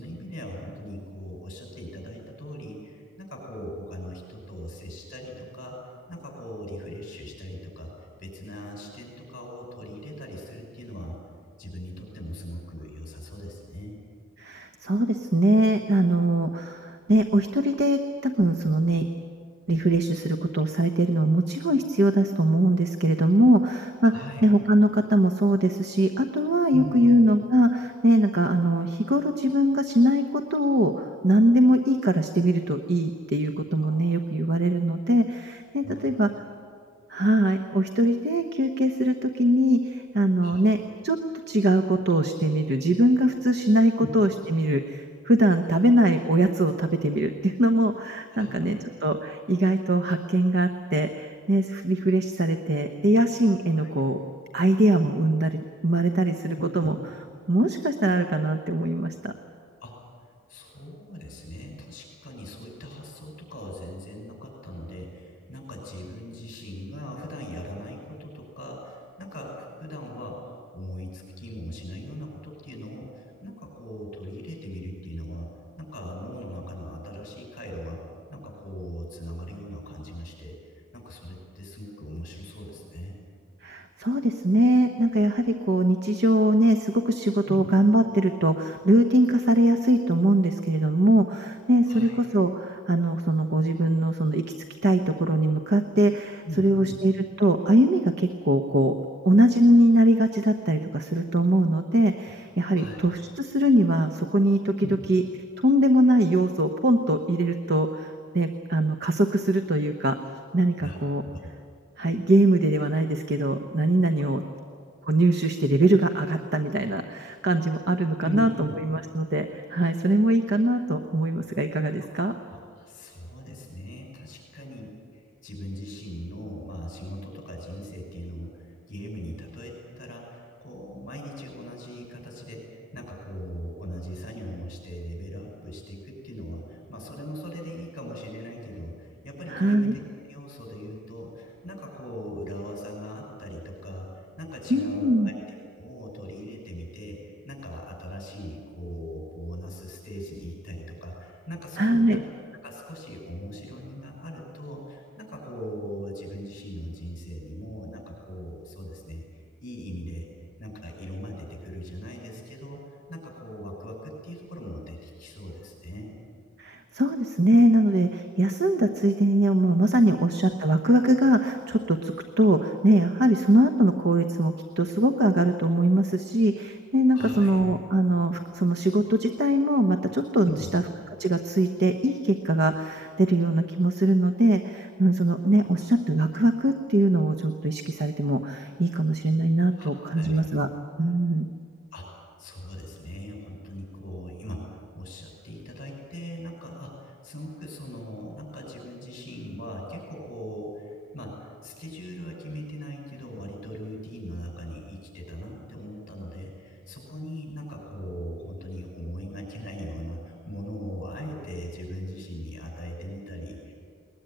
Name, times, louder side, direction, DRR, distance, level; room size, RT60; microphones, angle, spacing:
voice 1, 0.0-5.8 6.1-7.9 8.2-11.2 11.6-14.0 24.1-24.4 26.7-27.2 33.8-34.1 35.8-36.1 40.4-40.7 44.0-44.1 48.3-48.7 53.7-53.9 56.5-57.0 59.8-60.0 60.5-75.5 75.8-78.0 78.3-83.2 87.5-87.7 91.8-92.2 96.4-97.0 102.7-103.1 104.8-104.9 110.8-111.5 114.2-114.6 118.2-118.8 122.1-122.2 122.4-140.0 140.3-152.2 152.6-160.3 160.6-166.1 177.1-177.6 180.4-180.7 185.6-185.9 189.8-190.5 191.9-192.1 192.4-213.7, equal, 40° left, 0 dB, 5.6 m, -39 dB
voice 2, 14.4-19.0 19.7-36.3 37.1-40.8 41.0-41.2 41.5-54.2 54.5-56.9 57.5-59.3 83.6-94.4 94.8-98.9 99.2-105.2 105.6-110.2 110.5-111.2 112.0-114.4 115.1-122.3 139.5-140.0 144.7-145.3 151.8-152.2 166.6-180.8 181.2-190.7 191.0-191.5, right 1 dB, 55° right, 7 dB, 1.0 m, -22 dB
20.5 x 20.5 x 9.2 m, 2.1 s
head